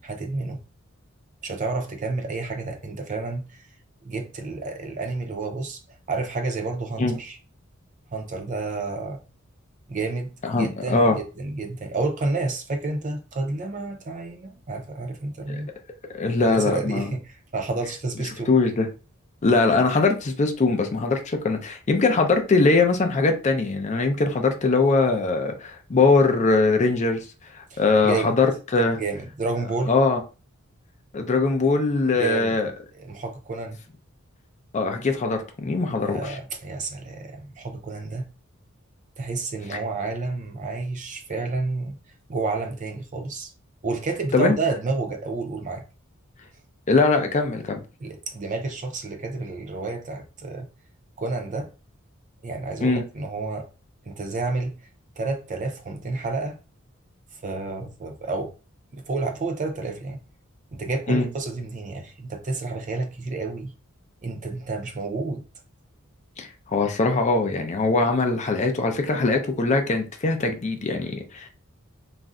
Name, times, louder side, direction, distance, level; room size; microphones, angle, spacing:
voice 1, 0.0-0.6 1.4-3.6 4.0-5.8 6.1-7.4 8.1-9.2 9.9-15.7 16.4-18.5 27.7-28.4 28.9-29.9 32.1-32.6 32.9-33.8 36.0-38.3 39.2-42.0 42.3-43.5 43.8-45.8 48.0-50.7 51.2-51.7 52.4-53.7 54.1-54.8 55.2-56.6 57.4-58.5 58.9-60.2 60.7-63.7 64.2-65.4, right 3 dB, 35° right, 0.5 m, -30 dB
voice 2, 10.4-11.1 15.5-15.6 16.1-17.1 18.5-18.9 19.4-27.3 27.5-28.5 28.7-29.0 29.9-30.2 31.1-32.7 34.7-36.4 44.3-44.6 46.9-47.8 52.8-53.0 61.1-61.3 66.4-71.5, left 3 dB, 35° left, 0.4 m, -21 dB
2.5 x 2.1 x 3.6 m
head